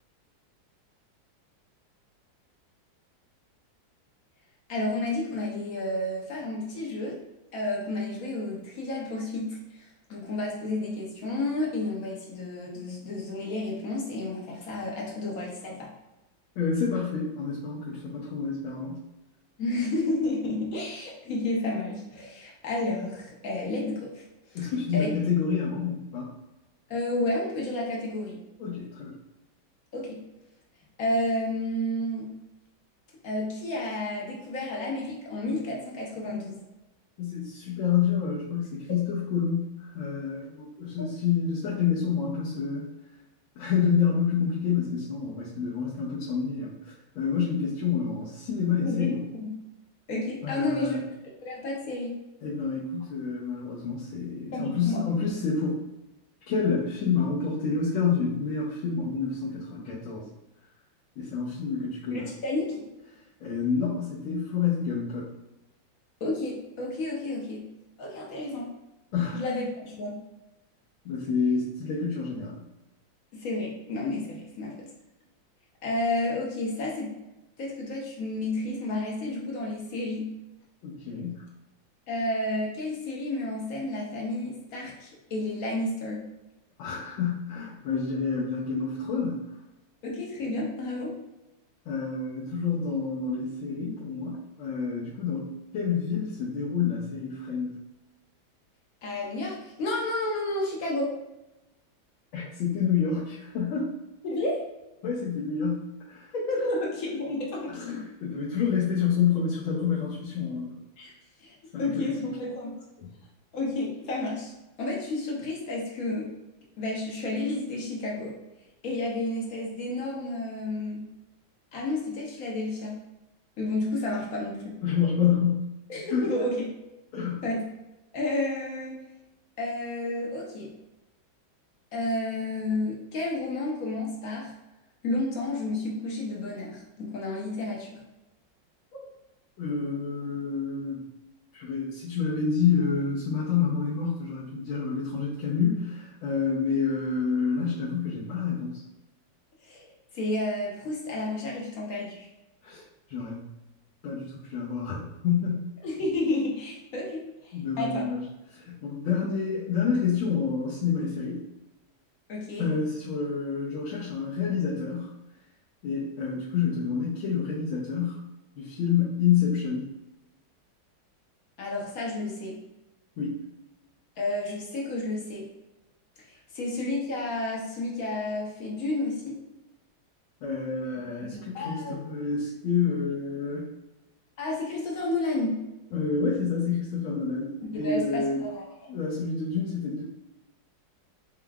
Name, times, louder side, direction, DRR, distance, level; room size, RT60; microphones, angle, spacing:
voice 1, 4.7-7.2 7.5-15.9 19.6-24.2 24.9-25.1 26.9-28.4 29.9-30.2 31.0-32.3 33.2-36.6 41.0-41.1 48.8-49.1 49.3-49.5 50.1-51.0 51.4-52.1 54.5-55.1 62.1-62.8 66.2-67.7 68.0-68.7 69.3-70.2 73.3-74.9 75.8-77.1 77.6-80.3 82.1-86.2 90.0-91.2 99.0-101.1 104.2-104.6 106.3-108.0 111.0-111.1 111.4-112.7 113.5-114.5 114.8-116.3 116.8-118.3 118.8-121.1 121.7-123.0 123.6-124.8 125.9-126.6 127.4-127.7 128.1-129.0 129.6-130.7 131.9-134.5 135.0-138.0 149.6-149.9 150.1-152.3 155.8-158.1 162.3-162.7 171.6-172.6 174.2-175.5 176.5-179.4 181.3-182.0 184.4-185.6 187.7-188.6, left 2 dB, 55° left, -2 dB, 1.2 m, -31 dB
voice 2, 16.6-19.0 24.5-26.3 28.6-29.1 37.2-42.9 43.6-49.3 50.4-51.0 52.4-55.8 56.5-60.3 61.2-62.3 63.4-65.3 69.1-69.4 71.0-72.6 80.8-81.4 86.8-89.4 91.9-97.8 102.3-104.0 105.0-106.3 107.7-110.8 111.7-112.4 113.0-113.1 124.8-125.7 126.1-126.3 127.1-127.4 139.6-141.1 141.5-148.8 152.6-152.8 153.1-153.5 154.0-155.7 157.5-161.4 162.6-165.1 165.8-168.2 168.6-169.9 173.2-173.4 180.4-183.7 185.9-188.5 188.9-190.0, left 6 dB, 85° left, -7 dB, 1.6 m, -28 dB
4.5 x 3.7 x 2.3 m, 0.98 s
omnidirectional pair, 2.2 m